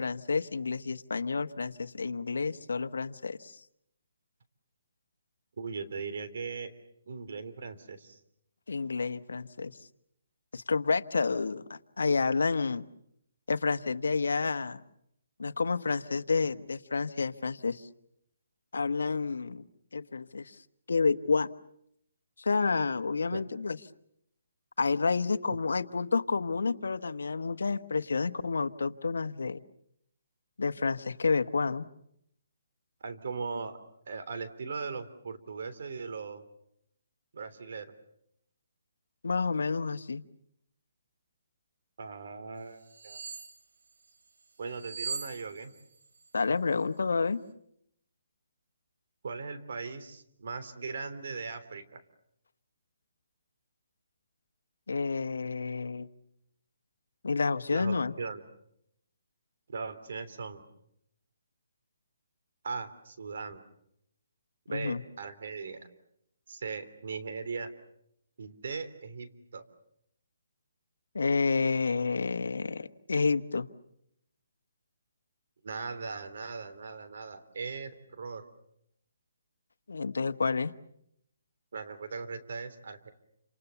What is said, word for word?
Francés, inglés y español, francés e inglés, solo francés. Uy, yo te diría que inglés y francés. Inglés y francés. Es correcto. Allá hablan el francés de allá. No es como el francés de, de Francia, el francés. Hablan el francés quebecois. O sea, obviamente, pues, hay raíces comunes, hay puntos comunes, pero también hay muchas expresiones como autóctonas de, de francés quebecois, ¿no? Hay como eh, al estilo de los portugueses y de los brasileños. Más o menos así. Ah, ya. Bueno, te tiro una yo, ¿qué? Dale, pregunta, bebé. ¿Cuál es el país más grande de África? Eh... ¿Y las opciones Las no hay? opciones. Las opciones son A, Sudán, B, Ujú. Argelia, C, Nigeria y D, Egipto. Eh... Egipto. Nada, nada, nada, nada. Error. Entonces, ¿cuál es? La respuesta correcta es Argelia.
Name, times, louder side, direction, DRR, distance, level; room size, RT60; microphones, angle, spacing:
voice 1, 0.0-3.6 8.7-9.7 10.5-12.9 13.5-14.8 15.4-17.9 18.7-19.6 19.9-20.6 20.9-21.5 22.4-23.8 24.8-29.6 30.6-31.9 39.2-40.2 46.3-47.4 54.9-56.1 57.2-58.1 64.7-65.0 71.1-73.7 79.9-80.7, left 4 dB, 85° left, 8 dB, 1.1 m, -29 dB
voice 2, 5.6-6.7 7.1-8.2 23.3-23.4 33.0-33.8 34.1-36.4 37.3-37.9 42.0-43.2 44.6-45.7 49.2-52.0 57.7-58.4 59.7-60.6 62.6-63.6 64.7-65.9 66.5-67.7 68.4-69.6 75.6-78.5 81.7-83.1, right 4 dB, 65° right, 10 dB, 3.2 m, -39 dB
sound 1, 42.9-43.6 44.7-46.0 46.2-46.4, right 4 dB, 80° right, 4.0 m, -39 dB
29.0 x 27.5 x 6.9 m, 0.75 s
hypercardioid pair, 160°, 0 cm